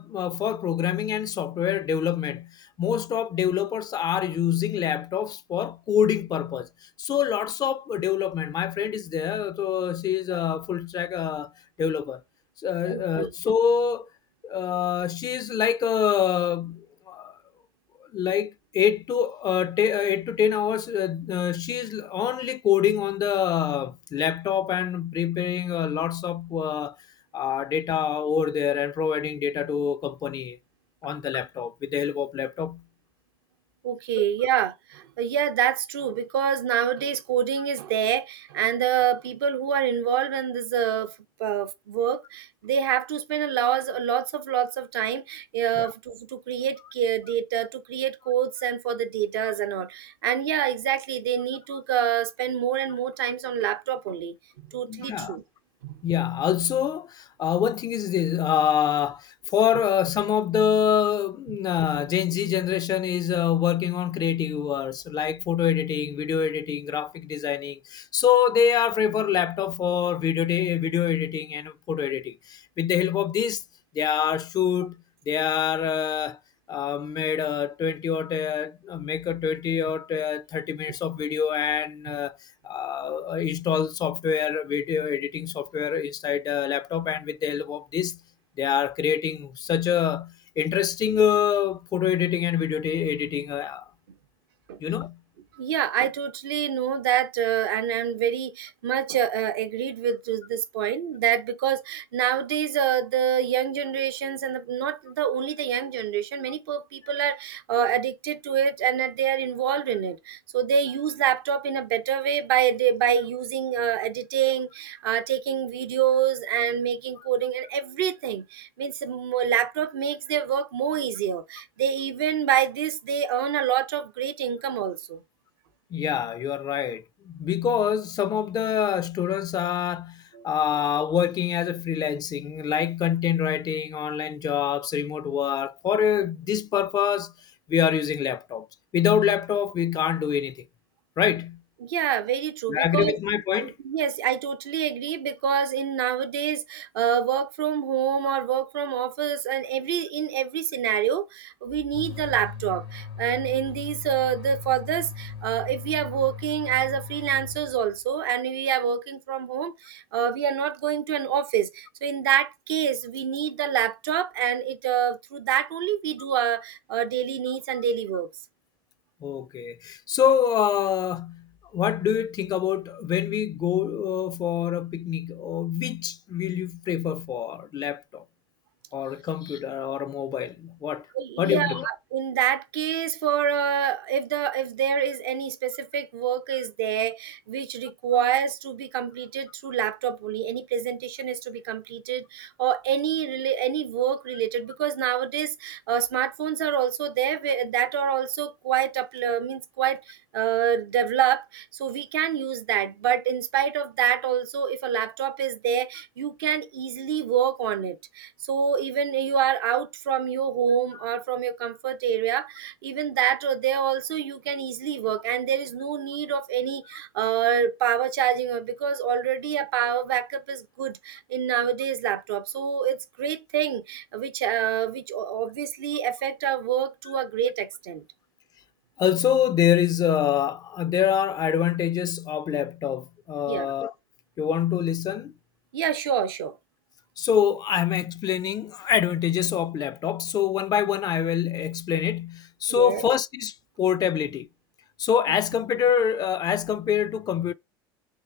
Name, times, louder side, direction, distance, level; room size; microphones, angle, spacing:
voice 1, 0.0-6.7 7.0-11.5 11.8-12.2 12.6-14.1 14.4-17.4 18.1-27.0 27.3-30.6 31.0-32.8 45.8-45.9 54.9-55.4 56.0-73.6 73.9-76.4 76.7-88.2 88.6-93.8 94.8-95.2 125.9-137.3 137.7-138.7 138.9-140.7 141.2-141.6 142.7-143.7 167.7-167.8 169.2-178.2 178.9-181.1 181.4-181.9 229.0-233.9 234.4-235.3 237.2-244.5 245.0-247.5, left 9 dB, 30° left, 0.4 m, -25 dB
voice 2, 12.8-13.3 33.8-41.1 41.4-54.4 54.7-55.4 55.8-55.9 94.7-94.8 95.6-125.2 130.3-130.4 141.8-143.2 143.6-168.3 181.1-228.0 233.5-233.7 235.7-236.6 242.7-243.0, right 9 dB, 75° right, 0.6 m, -26 dB
sound 1, 151.9-158.1, left 7 dB, 85° left, 1.1 m, -38 dB
3.5 x 2.5 x 3.5 m
hypercardioid pair, 80°, 13 cm